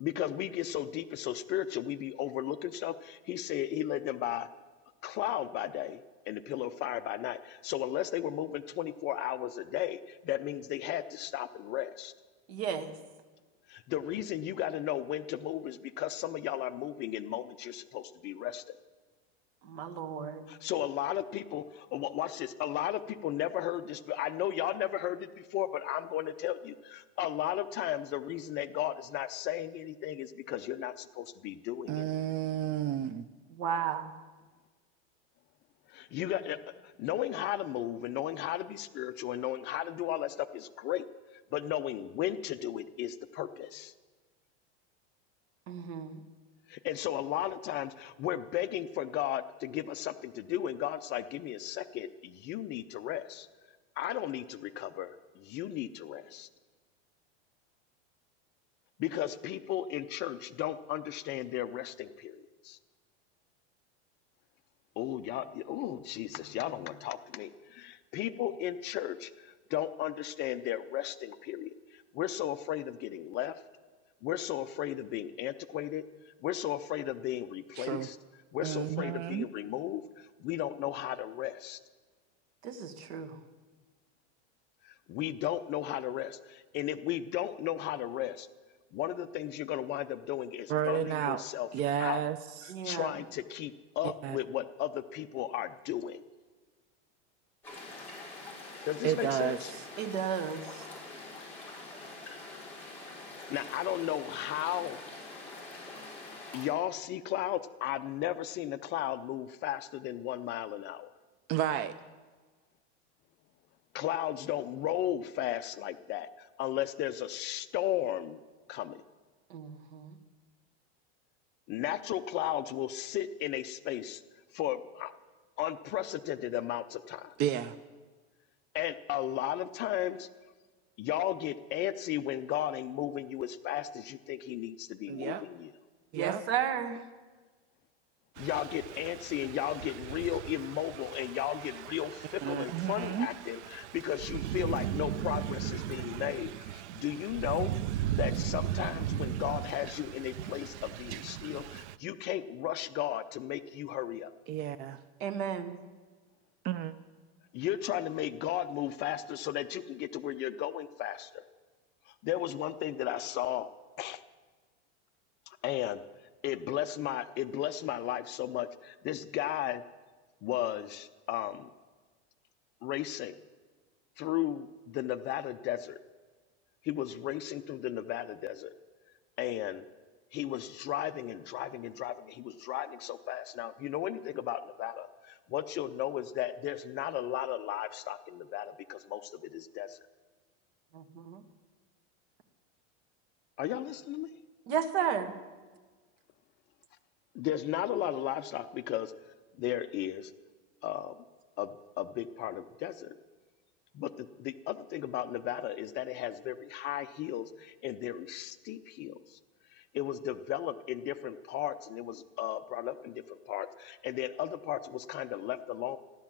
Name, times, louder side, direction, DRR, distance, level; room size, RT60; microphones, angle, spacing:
voice 1, 0.0-4.5 5.0-6.0 6.3-12.1 13.7-18.8 20.5-21.6 21.9-32.1 35.9-36.6 36.8-41.0 41.5-43.9 46.7-53.5 54.0-56.5 59.0-62.4 62.6-62.8 65.0-73.6 74.2-78.2 78.5-81.8 84.8-88.5 88.9-91.7 92.0-92.2 92.8-96.2 98.8-99.7 103.3-105.0 106.5-111.1 113.9-118.4 118.7-119.0 121.7-124.2 124.5-125.1 125.6-127.3 128.7-130.3 131.0-135.7 138.4-154.3 157.5-161.4 162.1-163.7 164.0-164.2 165.5-166.0 166.4-169.8 170.4-171.7 172.8-173.3 174.2-176.0 176.8-178.7 179.4-179.9 180.3-190.0 193.6-194.3 197.3-199.1 199.6-200.3 200.8-201.2 201.6-203.2 203.9-209.4 209.7-216.0, left 13 dB, 30° left, 12 dB, 0.5 m, -35 dB
voice 2, 12.5-12.9 19.6-20.4 33.6-34.1 45.7-46.2 82.6-83.4 92.7-93.1 100.0-100.9 119.5-120.2 136.1-137.0 155.2-155.8 190.9-191.4 194.7-195.3, right 8 dB, 65° right, 7 dB, 1.8 m, -34 dB
voice 3, 31.9-33.3 77.8-78.1 78.6-79.5 90.7-91.4 91.7-92.7 94.0-94.4 99.0-99.8 111.5-111.9 127.4-127.8 135.1-135.4 136.1-136.4 142.4-143.3 154.5-155.0 156.6-156.9, right 10 dB, 30° right, 12 dB, 0.4 m, -32 dB
sound 1, 97.6-106.7, left 2 dB, 5° left, 5.0 m, -45 dB
Thunder / Rain, 138.4-152.0, right 11 dB, 80° right, 0.7 m, -37 dB
15.0 x 11.5 x 7.4 m, 1.4 s
supercardioid pair, 140°, 34 cm